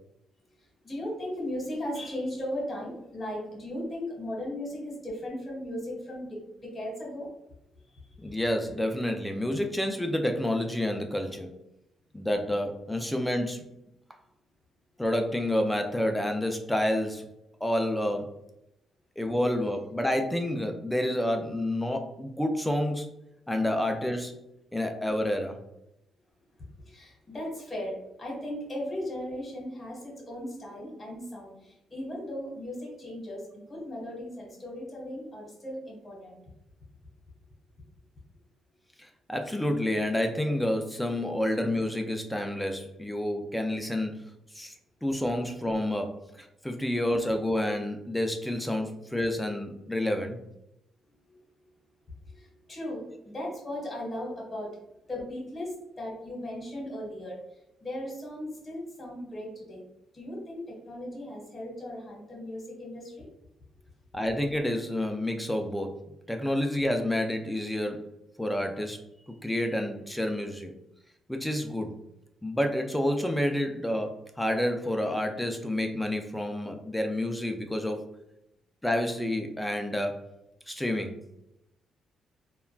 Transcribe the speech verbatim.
Do you think music has changed over time? Like, do you think modern music is different from music from de- decades ago? Yes, definitely. Music changed with the technology and the culture. That uh, instruments, producing a method, and the styles all uh, evolve. uh, But I think uh, there is uh, no good songs and uh, artists in our era. That's fair. I think every generation has its own style and sound. Even though music changes, good melodies and storytelling are still important. Absolutely, and I think uh, some older music is timeless. You can listen s- to songs from uh, fifty years ago and they still sound fresh and relevant. True, that's what I love about the Beatles that you mentioned earlier. Their songs still sound great today. Do you think technology has helped or harmed the music industry? I think it is a mix of both. Technology has made it easier for artists to create and share music, which is good. But it's also made it uh, harder for artists to make money from their music because of privacy and uh, streaming.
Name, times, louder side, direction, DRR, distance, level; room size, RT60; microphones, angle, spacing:
voice 1, 0.6-7.3 7.9-8.1 26.8-36.4 51.3-51.4 52.2-54.8 55.1-59.8 60.1-63.3, left 1 dB, 30° left, -2 dB, 1.3 m, -37 dB
voice 2, 8.2-11.5 12.1-13.7 15.0-17.3 17.6-18.3 19.2-23.1 23.5-24.4 24.7-25.6 39.0-44.7 45.0-50.4 64.1-68.1 68.4-69.0 69.4-70.7 71.3-71.9 72.4-78.0 78.8-80.3 80.7-81.2, left 1 dB, 5° left, 4 dB, 0.3 m, -29 dB
3.4 x 2.2 x 2.2 m, 0.84 s
cardioid pair, 125°, 0 cm